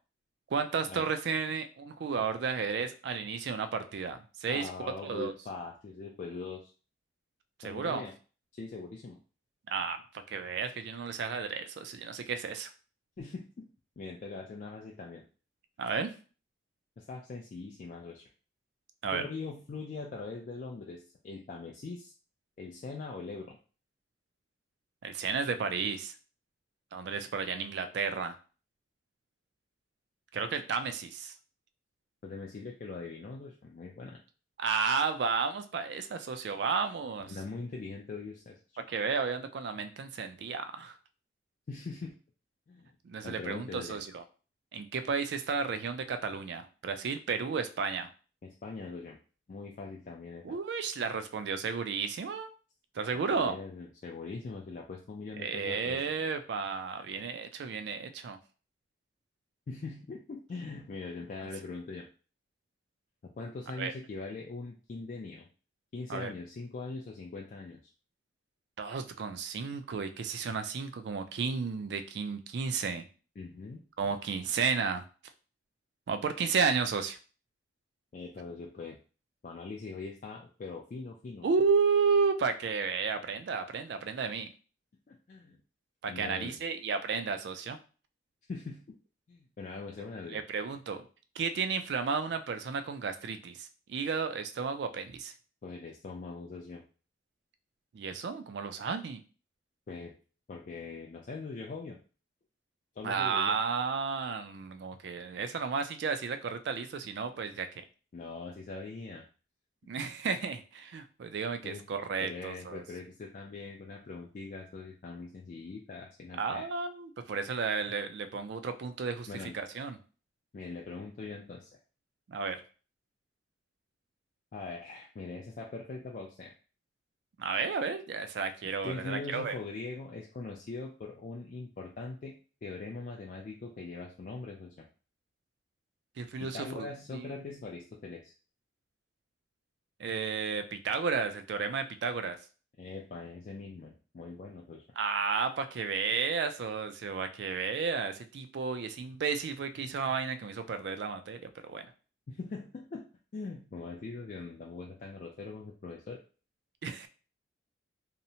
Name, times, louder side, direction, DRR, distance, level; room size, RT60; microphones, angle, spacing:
voice 1, 0.5-4.7 5.0-5.3 7.6-8.0 9.7-10.0 10.3-12.7 15.8-16.1 19.0-19.2 25.0-26.1 26.9-28.4 30.3-31.3 34.6-37.3 38.9-41.0 43.0-44.2 44.7-48.1 50.4-52.5 53.0-53.5 55.4-58.4 63.8-63.9 66.1-66.3 68.8-73.0 74.0-75.0 76.1-77.2 81.4-84.5 86.0-87.8 90.3-91.0 91.4-95.3 97.9-99.2 103.0-107.7 109.9-112.8 116.3-120.0 122.3-122.6 127.4-129.6 136.2-136.9 137.1-137.4 140.0-142.4 145.0-151.8 156.8-157.1, right 5 dB, 60° right, 9 dB, 0.3 m, -32 dB
voice 2, 4.5-6.7 7.6-8.1 8.5-9.2 13.2-13.7 14.0-15.2 17.0-18.2 19.1-22.1 22.6-23.6 32.2-34.2 37.3-38.6 41.7-42.2 42.7-42.9 43.2-44.0 48.4-49.2 49.5-50.6 53.3-56.0 59.7-62.1 63.4-65.5 65.9-67.8 73.4-73.8 78.1-79.0 79.4-81.5 85.1-85.6 86.1-86.6 88.5-89.0 89.3-90.4 95.6-96.8 99.9-100.1 100.5-102.0 103.0-103.6 108.1-109.3 111.6-111.8 112.2-116.6 119.3-119.6 120.5-121.7 124.5-126.5 128.8-132.4 132.6-134.9 136.4-138.3 142.8-144.8 152.3-153.1 153.3-156.2, left 3 dB, 40° left, -1 dB, 0.3 m, -42 dB
2.8 x 2.0 x 2.7 m, 0.36 s
head